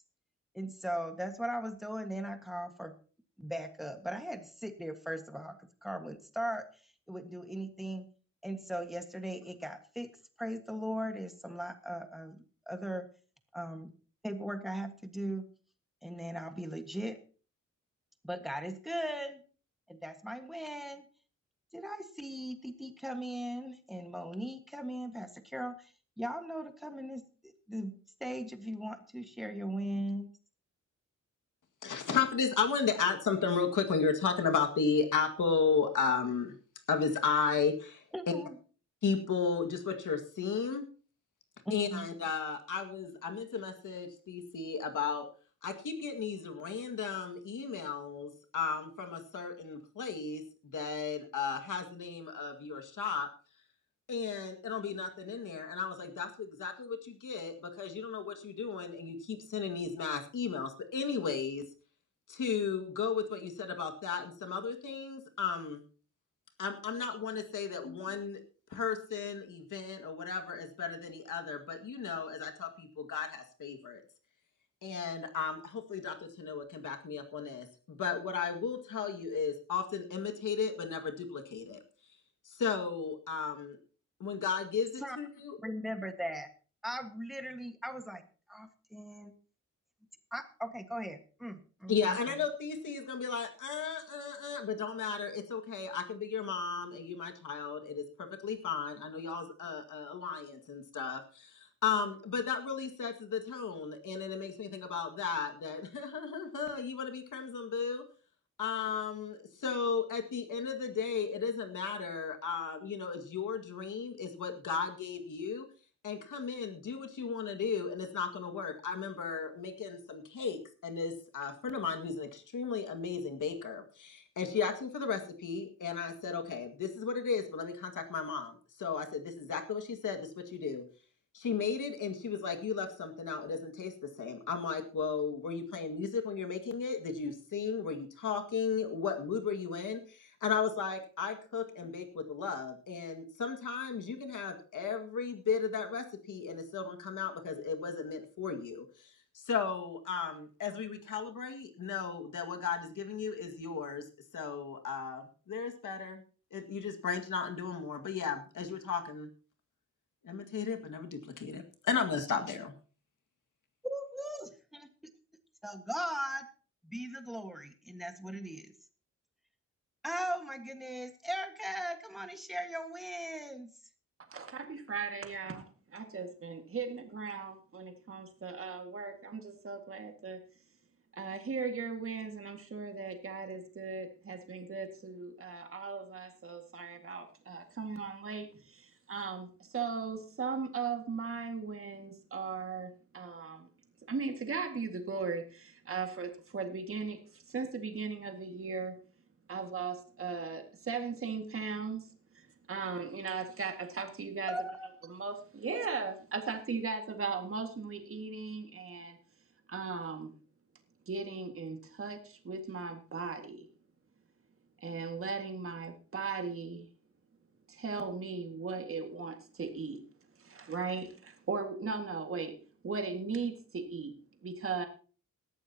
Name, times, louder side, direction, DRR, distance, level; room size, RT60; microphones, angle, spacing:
voice 1, 0.5-3.0 3.4-6.7 7.1-8.1 8.4-10.1 10.4-13.1 13.5-13.9 14.2-15.4 16.0-17.2 18.2-19.4 19.9-21.0 21.7-25.9 26.2-30.3 38.1-38.6 41.6-42.1 85.0-85.2 85.6-86.5 86.8-88.2 88.5-89.3 90.3-92.4 163.8-164.9 165.6-166.5 166.8-168.7 170.0-173.7 204.5-204.9, equal, ahead, 6 dB, 1.6 m, -39 dB
voice 2, 31.8-36.5 36.9-38.3 39.0-40.9 41.7-45.3 45.6-50.4 50.7-53.3 54.1-61.7 62.3-65.8 66.6-68.4 68.7-74.0 74.8-81.8 82.5-83.8 84.2-85.6 91.9-108.0 108.6-115.7 116.0-130.8 131.3-154.1 154.3-156.2 156.5-159.3 160.2-162.7, left 6 dB, 80° left, 4 dB, 2.0 m, -35 dB
voice 3, 174.3-180.4 181.1-193.7 194.1-199.0 199.5-202.1 202.3-204.6 205.1-209.2 209.7-210.3 211.1-213.7 214.8-216.9 217.7-220.0 220.4-222.6 222.8-224.1 224.4-224.9, right 5 dB, 45° right, 5 dB, 2.0 m, -38 dB
19.0 x 13.5 x 2.9 m, 0.38 s
wide cardioid pair, 160°, 31 cm